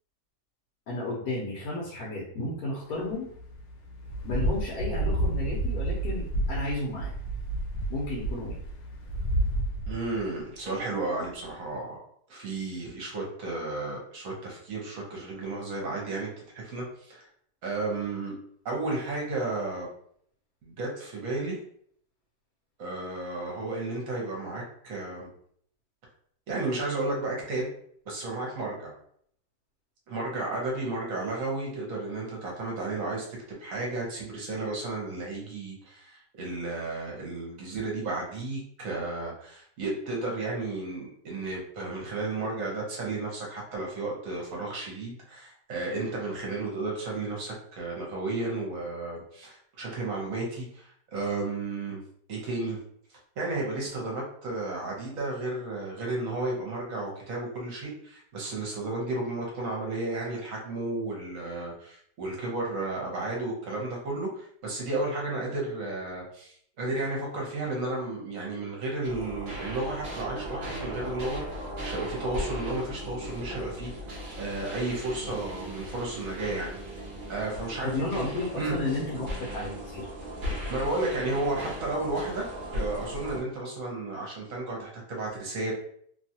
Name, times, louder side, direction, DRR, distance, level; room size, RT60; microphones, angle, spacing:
voice 1, 0.9-3.3 4.2-7.1 7.9-8.6 77.8-80.1, left 2 dB, 70° left, -6 dB, 1.2 m, -33 dB
sound 1, 3.1-10.4 10.8-10.9 11.3-11.4, right 1 dB, 90° left, 1.2 m, -30 dB
voice 2, 9.9-12.0 12.3-16.3 16.5-17.3 17.6-18.3 18.6-19.9 20.6-21.6 22.8-25.3 26.5-27.7 28.1-28.9 30.1-33.2 33.6-52.0 52.3-52.8 53.4-71.4 71.8-78.7 80.7-82.4 82.7-85.7, right 2 dB, 60° right, -2 dB, 1.1 m, -33 dB
sound 2, 69.0-83.4, equal, 75° right, 0.4 m, -37 dB
3.0 x 2.3 x 2.7 m, 0.64 s
omnidirectional pair, 1.9 m